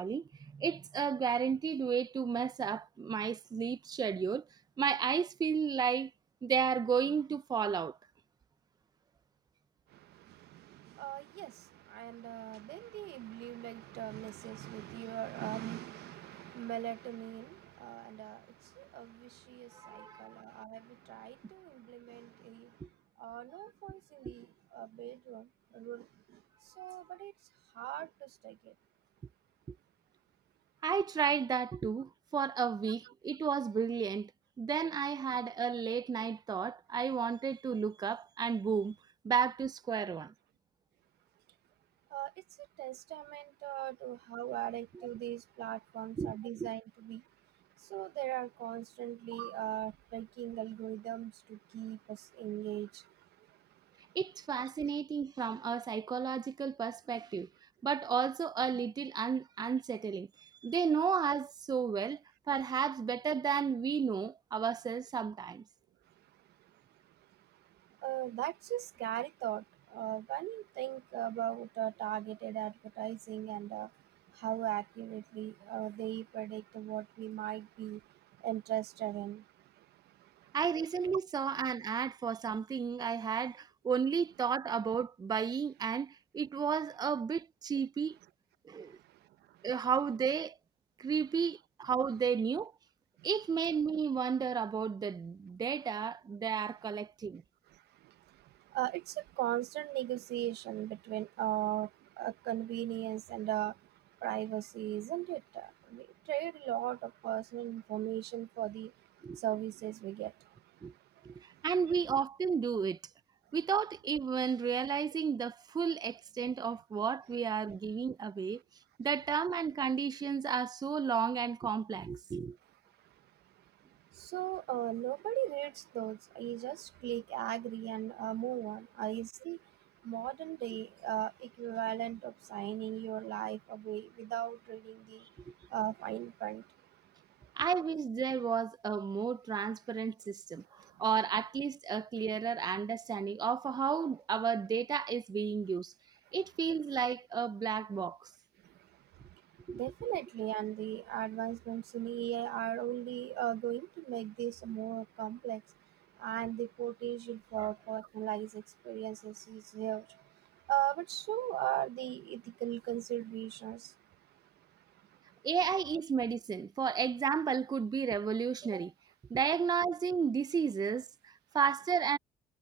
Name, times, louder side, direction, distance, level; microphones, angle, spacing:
voice 1, 0.0-4.4 4.8-6.1 6.4-8.0 19.7-20.3 30.8-34.3 34.6-39.0 39.2-40.3 46.2-46.3 46.6-46.7 54.1-57.5 57.8-62.2 62.5-65.6 80.5-88.2 88.6-89.0 89.6-90.6 91.0-92.7 93.2-97.4 109.2-109.4 110.8-110.9 111.2-113.0 113.5-118.6 119.0-122.6 137.6-145.9 146.3-148.3 149.7-149.8 157.6-157.7 165.4-168.9 169.3-172.2, right 7 dB, 25° right, 0.5 m, -33 dB
voice 2, 11.0-11.5 11.9-18.4 18.8-20.8 21.1-22.7 23.2-24.5 24.7-25.4 25.7-26.0 26.8-27.3 27.8-28.5 42.1-42.3 42.8-47.2 47.9-52.9 68.0-69.6 69.9-73.9 74.4-78.0 78.4-79.4 98.7-101.9 102.2-103.7 104.2-108.9 109.4-110.3 124.2-129.6 130.0-135.2 135.7-136.6 149.7-155.6 156.2-160.0 160.7-163.9, right 14 dB, 75° right, 0.9 m, -38 dB
cardioid pair, 110°, 17 cm